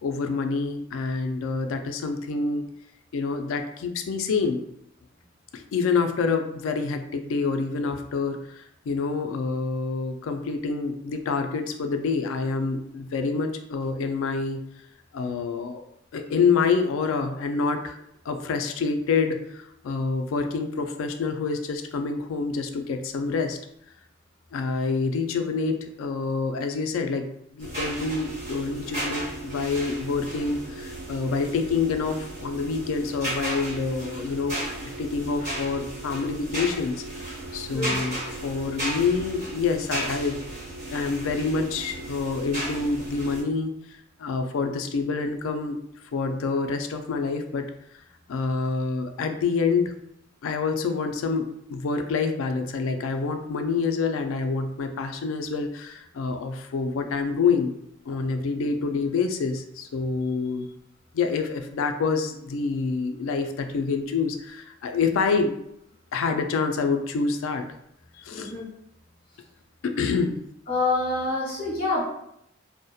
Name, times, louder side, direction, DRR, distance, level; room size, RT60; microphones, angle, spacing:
voice 1, 0.0-2.6 3.1-4.6 5.5-14.6 15.1-15.8 16.1-18.0 18.3-23.6 24.5-36.9 37.5-40.4 40.9-45.8 46.1-47.7 48.3-49.9 50.4-57.7 58.1-60.7 61.1-65.6 66.1-67.6 68.2-68.5 69.8-70.4, left 4 dB, 75° left, 6 dB, 0.3 m, -27 dB
Clothes Dryer Shed, 27.6-43.4, right 1 dB, 35° right, 1.1 m, -35 dB
voice 2, 37.7-38.1 68.3-68.7 70.7-72.0, left 3 dB, 45° left, -4 dB, 1.2 m, -26 dB
2.7 x 2.1 x 2.3 m, 0.77 s
head